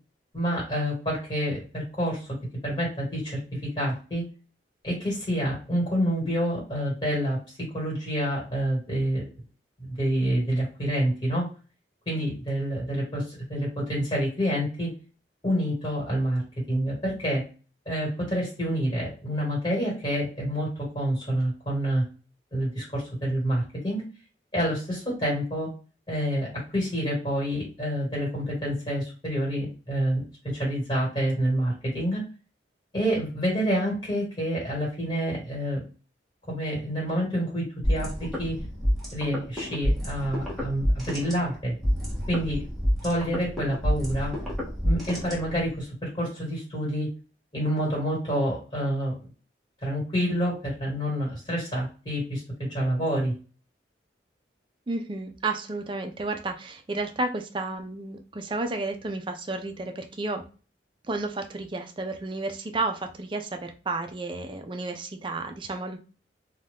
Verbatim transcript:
Ma, ehm, qualche percorso che ti permetta di certificarti e che sia un connubio, uhm, della psicologia, uhm, de dei degli acquirenti, no, quindi del delle pers delle potenziali clienti unito al marketing. Perché, ehm, potresti unire una materia che è molto consona con il discorso del marketing e allo stesso tempo, ehm, acquisire poi, ehm, delle competenze superiori, ehm, specializzate nel marketing e vedere anche che alla fine, ehm, come nel momento in cui tu ti applichi riesci a a a brillare. Quindi togliere quella paura, mhmm, e fare magari questo percorso di studi in un modo molto, uhm, tranquillo per non stressarti visto che già lavori. Mh-mh, assolutamente. Guarda, in realtà questa mhmm, questa cosa che hai detto mi fa sorridere perché io quando ho fatto richiesta per l'università, ho fatto richiesta per varie università, diciamo al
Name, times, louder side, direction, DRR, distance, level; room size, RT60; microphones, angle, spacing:
voice 1, 0.3-2.3 2.6-4.2 4.8-9.3 9.9-11.5 12.0-14.9 15.4-16.4 16.7-17.4 17.8-22.0 22.5-24.0 24.5-25.7 26.1-32.2 32.9-35.8 36.5-38.6 39.1-41.7 42.3-42.6 43.0-44.3 44.8-47.1 47.5-49.1 49.8-53.3, equal, 25° left, -4 dB, 1.6 m, -28 dB
sound 1, 37.8-45.8, equal, ahead, 0.8 m, -28 dB
voice 2, 54.9-60.4 61.1-66.0, right 2 dB, 30° right, 5 dB, 0.4 m, -32 dB
2.6 x 2.3 x 3.4 m, 0.36 s
head